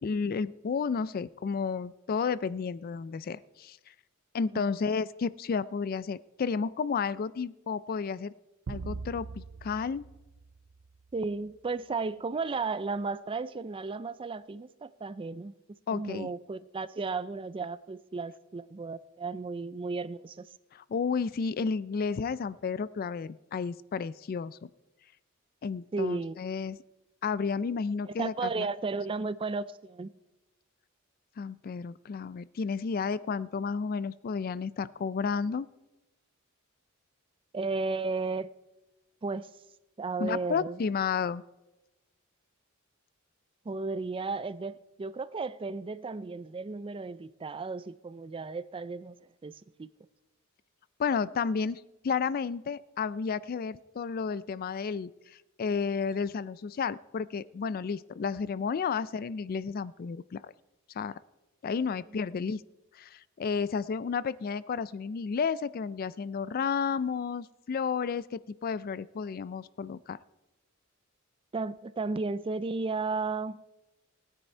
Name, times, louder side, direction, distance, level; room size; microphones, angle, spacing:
voice 1, 0.0-3.8 4.3-8.3 8.7-10.1 15.9-16.3 20.7-24.7 25.6-26.8 27.2-28.7 31.4-35.7 40.2-41.4 51.0-60.5 60.9-61.2 61.6-62.6 62.9-70.2, left 5 dB, 45° left, 0.3 m, -32 dB
sound 1, 8.7-11.2, right 4 dB, 85° right, 0.5 m, -42 dB
voice 2, 11.1-15.5 15.9-20.5 25.9-26.4 28.1-30.1 37.5-38.5 39.2-39.5 40.0-40.8 43.7-49.2 49.4-49.9 71.5-73.6, right 4 dB, 25° right, 0.4 m, -34 dB
18.0 x 9.8 x 4.4 m
head